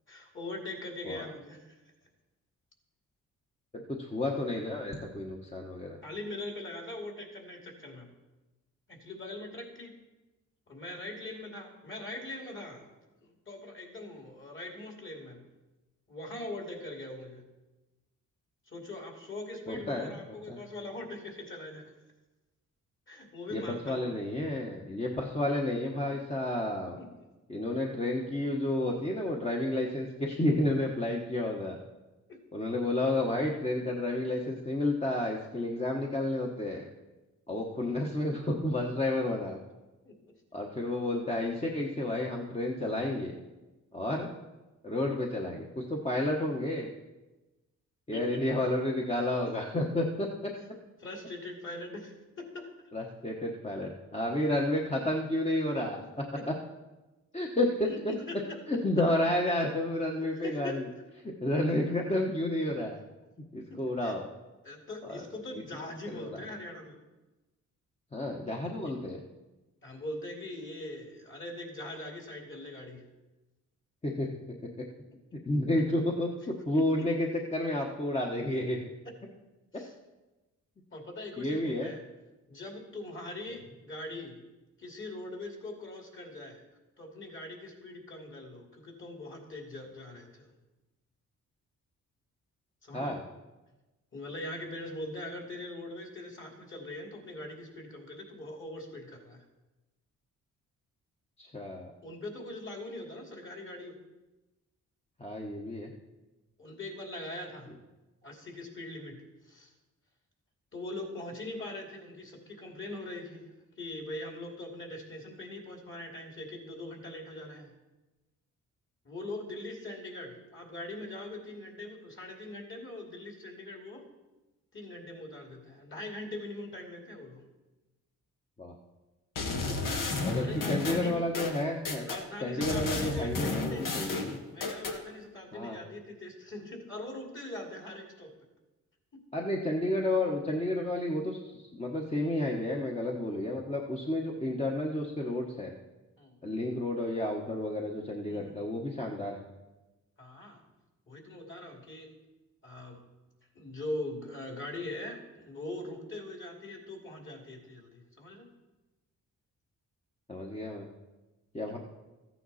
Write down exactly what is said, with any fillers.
Overtake करके गया वाह। मुझे। तो कुछ हुआ तो नहीं ना, ऐसा कोई नुकसान वगैरह? खाली मिरर पे लगा था ओवरटेक करने के चक्कर में। एक्चुअली बगल में ट्रक थी और मैं राइट लेन में था। मैं राइट लेन में था, टॉप एकदम राइट मोस्ट लेन में। वहां ओवरटेक कर गया वो मुझे। सोचो आप सौ की स्पीड पे होता हो और है, आपको कोई होता है। बस वाला ओवरटेक करके चला जाए। वो भी ये बस मानता वाले हूँ। नहीं है, ये बस वाले नहीं है भाई साहब। इन्होंने ट्रेन की जो होती है ना, वो ड्राइविंग लाइसेंस के लिए इन्होंने अप्लाई किया होगा। उन्होंने बोला होगा भाई ट्रेन का ड्राइविंग लाइसेंस नहीं मिलता, इसके लिए एग्जाम निकालने होते हैं। और वो खुन्नस में वो बस ड्राइवर बना। और फिर वो बोलता है ऐसे कैसे भाई, हम ट्रेन चलाएंगे और रोड पे चलाएंगे, कुछ तो पायलट होंगे। एयर इंडिया वालों ने निकाला होगा। Frustrated pilot. फ्रस्ट्रेटेड पायलट, अभी रनवे खत्म क्यों नहीं हो रहा? दोहराया जा रहा है रनवे पे गाड़ी। रनवे खत्म क्यों नहीं हो रहा? इसको उड़ाओ। तो और इसको तो इसी जहाज ही चक्कर में बोलते हैं उड़ाते। हरियाणा में। हाँ, जहाज बोलते हैं। हम बोलते हैं कि ये, अरे देख जहाज आगे, साइड कर ले गाड़ी। नहीं तो वो उड़ने के चक्कर में आपको उड़ा देंगे। और पता है एक और ये चीज भी भी है। है। जब तुम्हारी गाड़ी किसी रोडवेज को क्रॉस कर जाए तो अपनी गाड़ी की स्पीड कम कर लो, क्योंकि तुम बहुत तेज जा, जा रहे थे। समझे? हाँ, मतलब यहाँ के पेरेंट्स बोलते हैं अगर तेरे रोडवेज तेरे साथ में चल रही है तो अपनी गाड़ी की स्पीड कम कर ले, तो बहुत ओवर स्पीड कर रहा है। अच्छा। उनपे तो कुछ लागू नहीं होता ना, सरकारी गाड़ी हो। हाँ, ये भी है। उनपे एक बार लगाया था अस्सी की स्पीड लिमिट, तो वो लोग पहुंच ही नहीं पा रहे थे। उनकी सबकी कंप्लेन हो रही थी कि भाई हम लोग तो अपने डेस्टिनेशन पे ही नहीं पहुंच पा रहे हैं टाइम से, एक एक दो दो घंटा लेट हो जा रहे हैं। वो लोग दिल्ली से चंडीगढ़, आप गाड़ी में जाओगे तीन घंटे, में साढ़े तीन घंटे में, और दिल्ली से चंडीगढ़ वो तीन घंटे में उतार देते हैं। ढाई घंटे मिनिमम टाइम लेते हैं वो लोग। वाह। और अरे जबकि एक चंडीगढ़ वाला जो है, है राजधानी चंडीगढ़ वाला शताब्दी जो नहीं जाती हाईवे है इतनी वो भी तेज। सही है। मैं कह रहा हूँ राजधानी शताब्दी नहीं हाँ। जाती इतनी तेज। और वो रुकते भी जाते हैं हर एक स्टॉप पे। अरे नहीं, चंडीगढ़ और चंडीगढ़ वाली वो तो स- मतलब सेम ही हाईवे है, मैं गलत बोल गया। मतलब उसमें जो इंटरनल जो उसके रोड्स है, हम्म। लिंक रोड और या आउटर वगैरह जो चंडीगढ़ हम्म। का, वो भी शानदार है। हाँ, वही तो मैं बता रहा हूँ कि आ, जो ग- गाड़ी है वो रुकते हुए जाती है तो पहुंच जाती है इतनी जल्दी। समझ रहे? समझ गया मैं। क्या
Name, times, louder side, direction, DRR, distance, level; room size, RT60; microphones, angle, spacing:
voice 1, 0.1-1.8 6.0-8.1 8.9-9.9 10.7-12.9 13.2-15.4 16.1-17.4 18.7-21.9 23.1-24.1 27.0-27.1 32.3-32.4 40.0-40.1 48.1-48.4 49.4-49.6 51.0-52.7 56.0-56.1 56.3-56.4 57.9-58.6 60.4-60.8 63.7-64.1 64.6-67.0 68.8-69.0 69.8-73.0 76.7-76.8 79.7-79.9 80.9-82.0 82.5-84.4 84.8-86.6 87.0-90.5 92.8-93.2 94.1-99.4 102.0-104.0 106.6-107.7 108.2-109.2 109.4-109.7 110.7-113.5 113.8-117.7 119.0-124.0 124.7-127.4 130.4-131.2 132.0-134.1 134.5-138.3 139.1-139.2 146.2-146.4 148.3-148.6 150.2-150.6 151.1-152.1 152.6-153.0 153.5-158.5, left 1 dB, 35° left, 1 dB, 2.7 m, -42 dB
voice 2, 3.7-6.0 19.7-20.1 20.5-20.6 23.5-27.0 27.5-31.8 32.5-36.8 37.5-39.6 40.5-43.3 43.9-44.3 44.8-46.9 48.1-50.5 52.9-56.5 57.3-57.9 58.7-60.9 61.2-63.0 63.5-64.3 65.1-65.2 66.1-66.4 68.1-69.2 74.0-74.3 75.4-78.8 79.7-79.8 81.4-81.9 92.9-93.2 101.4-101.9 105.2-105.9 128.6-128.7 130.2-132.0 132.4-134.4 135.5-135.8 139.3-145.7 146.4-149.4 160.3-160.8 161.5-161.8, left 1 dB, 20° left, 0 dB, 1.2 m, -31 dB
sound 1, 129.4-132.2 132.6-135.0, left 3 dB, 75° left, 1.6 m, -32 dB
14.5 x 9.3 x 4.2 m, 1.1 s
cardioid pair, 100°, 33 cm